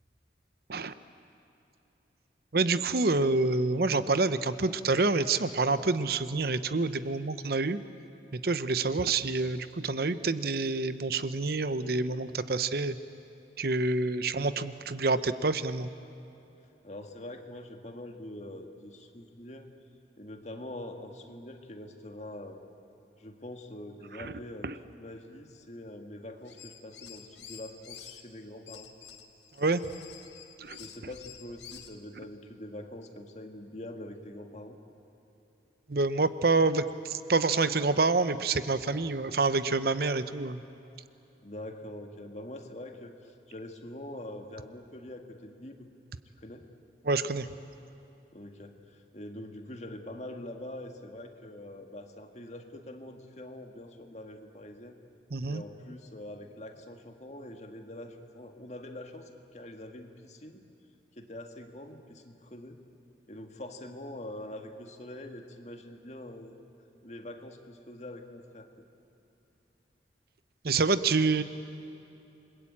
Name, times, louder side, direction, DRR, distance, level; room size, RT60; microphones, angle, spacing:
voice 1, 2.5-7.8 8.3-13.0 13.6-15.9 24.2-24.3 24.6-24.7 29.6-29.8 30.6-30.8 35.9-40.6 47.0-47.5 55.3-55.6 70.6-71.4, right 3 dB, 60° right, 13 dB, 0.8 m, -27 dB
voice 2, 16.8-19.7 20.2-22.6 23.2-24.7 25.0-28.9 30.8-34.8 41.4-45.9 46.4-46.6 48.3-55.0 55.4-60.6 61.2-62.8 63.3-66.6 67.0-68.7, left 1 dB, 40° left, 5 dB, 1.9 m, -44 dB
sound 1, 26.4-28.2 28.7-32.0, left 9 dB, 85° left, 1.7 m, -49 dB
28.5 x 21.5 x 8.7 m, 2.9 s
head